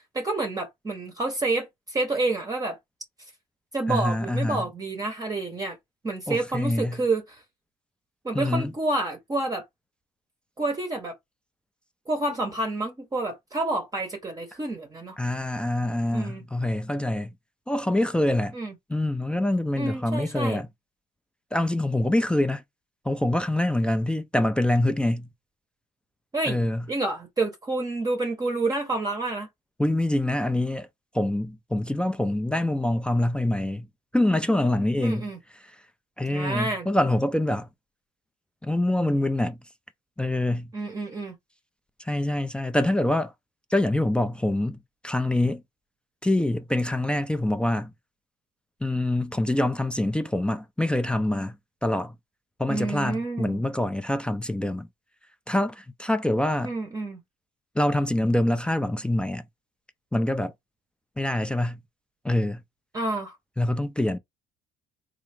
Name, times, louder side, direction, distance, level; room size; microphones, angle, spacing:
voice 1, 0.1-2.8 3.7-5.8 6.0-7.4 8.2-9.6 10.6-11.1 12.1-15.2 16.1-16.4 18.5-18.7 19.8-20.6 26.3-26.6 26.9-29.5 35.0-35.4 36.3-36.9 40.7-41.4 52.7-53.6 56.6-57.2 62.9-63.4, right 2 dB, 20° right, 0.7 m, -29 dB
voice 2, 3.9-4.7 6.3-7.0 8.3-8.7 15.2-17.3 17.7-18.6 18.9-20.7 21.5-22.6 23.1-25.3 26.5-26.9 29.8-30.9 31.1-33.9 34.1-35.3 36.2-37.7 38.6-39.6 40.2-40.7 42.0-43.3 43.7-45.6 46.2-47.9 48.8-52.2 52.6-54.9 55.5-56.7 57.8-59.5 60.1-60.5 61.2-61.8 62.2-62.6 63.6-64.2, left 1 dB, 5° left, 0.3 m, -25 dB
3.6 x 2.5 x 3.3 m
cardioid pair, 110°, 17 cm